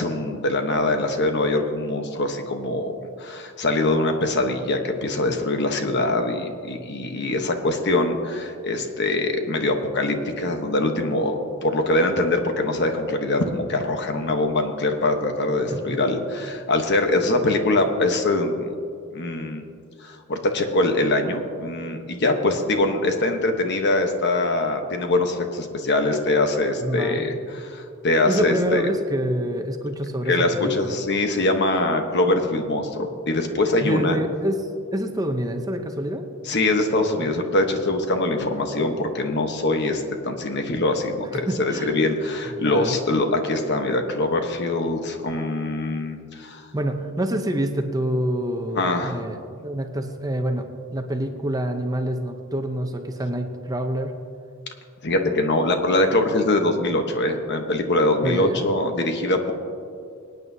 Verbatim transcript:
de la nada en la ciudad de Nueva York un monstruo así como salido de una pesadilla que empieza a destruir la ciudad y, y, y esa cuestión este, medio apocalíptica, donde al último, por lo que deben entender, porque no sabe con claridad, como que arrojan una bomba nuclear para tratar de destruir al, al ser. Esa película es... Mm, ahorita checo el, el año. Y ya, pues digo, está entretenida, está, tiene buenos efectos especiales, te hace este... Te hace es la primera este, vez que escucho sobre que la escuchas, sí, se llama Cloverfield Monstruo. Y después hay una... ¿Es, ¿Es estadounidense de casualidad? Sí, es de Estados Unidos. Ahorita de hecho estoy buscando la información porque no soy este, tan cinéfilo, así no te sé decir bien. Los, los, aquí está, mira, Cloverfield... Um... Bueno, no sé si viste tú... Ah. Eh, eh, bueno, la película Animales Nocturnos o quizá Nightcrawler. Fíjate que no, la, la de Cloverfield es de dos mil ocho, ¿eh? Una película de dos mil ocho, eh, dirigida por...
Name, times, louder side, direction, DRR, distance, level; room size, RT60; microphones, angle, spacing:
voice 1, 0.0-18.7 19.1-19.6 20.0-28.9 30.3-34.2 36.4-46.7 48.7-49.2 55.0-59.5, left 2 dB, 55° left, 5 dB, 1.1 m, -23 dB
voice 2, 26.8-27.3 28.3-31.0 33.8-34.6 34.9-36.3 37.1-37.2 41.3-41.9 42.6-42.9 46.7-50.6 50.9-54.2 58.2-58.7, right 1 dB, 15° right, 5 dB, 0.7 m, -27 dB
24.0 x 9.2 x 2.8 m, 2.4 s
head